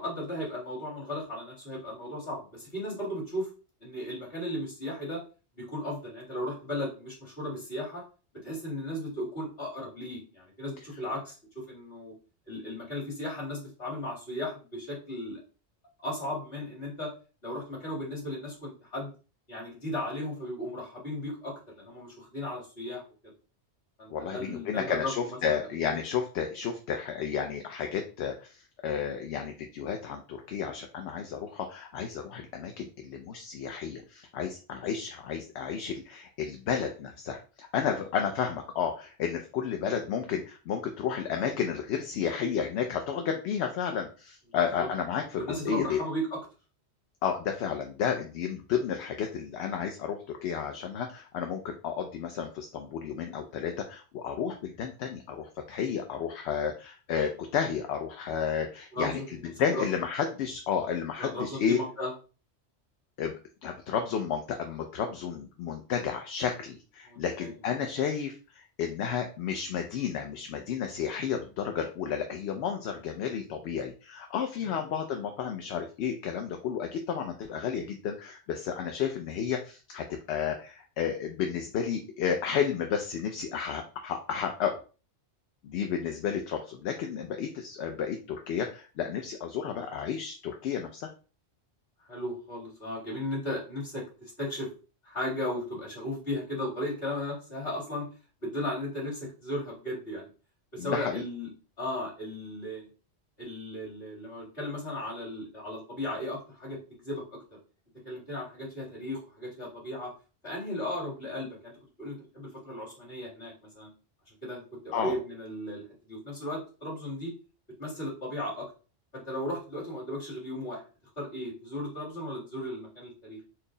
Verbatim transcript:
مقدر ده هيبقى الموضوع منغلق على نفسه، هيبقى الموضوع صعب. بس في ناس برضو بتشوف ان المكان اللي مش سياحي ده بيكون افضل. يعني انت لو رحت بلد مش مشهوره بالسياحه بتحس ان الناس بتكون اقرب ليه. يعني في ناس بتشوف العكس، بتشوف انه ال- المكان اللي فيه سياحه الناس بتتعامل مع السياح بشكل اصعب من ان انت لو رحت مكان وبالنسبه للناس كنت حد يعني جديد عليهم، فبيبقوا مرحبين بيك اكتر لان هم مش واخدين على السياح وكده. فانت والله بيني هل ده وبينك أنا جربته شُفت مثلا قبل يعني كده؟ شُفت شُفت ح يعني حاجات آآ يعني فيديوهات عن تركيا عشان أنا عايز أروحها، عايز أروح الأماكن اللي مش سياحية، عايز أعيشها، عايز أعيش ال البلد نفسها. أنا ف أنا فاهمك آه، إن في كل بلد ممكن ممكن تروح الأماكن الغير سياحية هناك هتُعجب بيها فعلًا، أ أ أنا بالضبط، معاك في والناس هتبقى الجزئية ديّة. مرحبة بيك أكتر. آه، ده فعلًا، ده دي من ضمن الحاجات اللي أنا عايز أروح تركيا عشانها. أنا ممكن أقضّي مثلًا في اسطنبول يومين أو ثلاثة وأروح بلدان تانية، أروح فتحية، أروح آآ كوتاهية، أروح آه يعني طرابزون، نفسي البلدان اللي ما تروحها. حدّش آه، اللي ما يعني حدّش طرابزون دي إيه، منطقة آآ ب طرابزون منطقة م طرابزون منتجع شكل، لكن منتجع. أنا شايف إنها مش مدينة، مش مدينة سياحية بالدرجة الأولى، لأ هي منظر جمالي طبيعي. آه، فيها إمم. بعض المطاعم مش عارف إيه، الكلام ده كلّه، أكيد طبعًا هتبقى غالية جدًا، بس أنا شايف إن هي هتبقى آآ بالنسبة لي آآ حلم بس نِفْسي أح أح أحققه. دي بالنسبة لي طرابزون، لكن بقية الس بقية تركيا لأ، نِفْسي أزورها بقى، أعيش تركيا نَفْسها. حلو خالص آه، جميل إن أنت نِفْسك تستكشف حاجة وتبقى شغوف بيها كده، وطريقة كلامك نفسها أصلًا بتدل على إن أنت نِفْسك تزورها بجد يعني. بس ده هو حقيقي. ال آه، ال ال ال لمّا بنتكلم مثلًا على ال على الطبيعة، إيه أكتر حاجة بتجذبك أكتر؟ أنت كلمتني عن حاجات فيها تاريخ وحاجات فيها طبيعة، فأنهي الأقرب لقلبك؟ يعني أنت كنت بتقول لي أنت بتحب الفترة العثمانية هناك مثلًا، عشان كده أنت كنت آه. قريب من ال الحتة دي، وفي نفس الوقت طرابزون دي بتمثل الطبيعة أكتر. فأنت لو رُحت دلوقتي وما قدامكش غير يوم واحد، هتختار إيه، تزور طرابزون والّا تزور المكان التاريخي؟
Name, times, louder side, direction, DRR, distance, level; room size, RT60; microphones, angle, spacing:
voice 1, 0.0-3.5 3.8-5.2 5.6-8.0 8.4-12.1 12.5-15.4 16.0-17.1 17.4-19.1 19.5-23.3 24.0-25.6 25.9-26.0 44.8-44.9 45.4-46.4 58.9-59.8 61.2-62.1 67.1-67.5 92.1-94.7 95.1-98.1 98.4-100.3 100.7-101.5 101.8-102.9 103.4-107.4 108.0-110.1 110.4-111.7 112.0-113.9 114.4-117.3 117.8-118.7 119.1-120.8 121.2-123.5, left 1 dB, 55° left, -5 dB, 2.2 m, -36 dB
voice 2, 24.1-46.0 47.2-61.8 63.2-63.3 63.6-84.8 85.6-91.1 100.8-101.2 114.9-115.2, left 7 dB, 70° left, 4 dB, 0.8 m, -32 dB
4.4 x 2.0 x 3.7 m, 0.35 s
omnidirectional pair, 1.2 m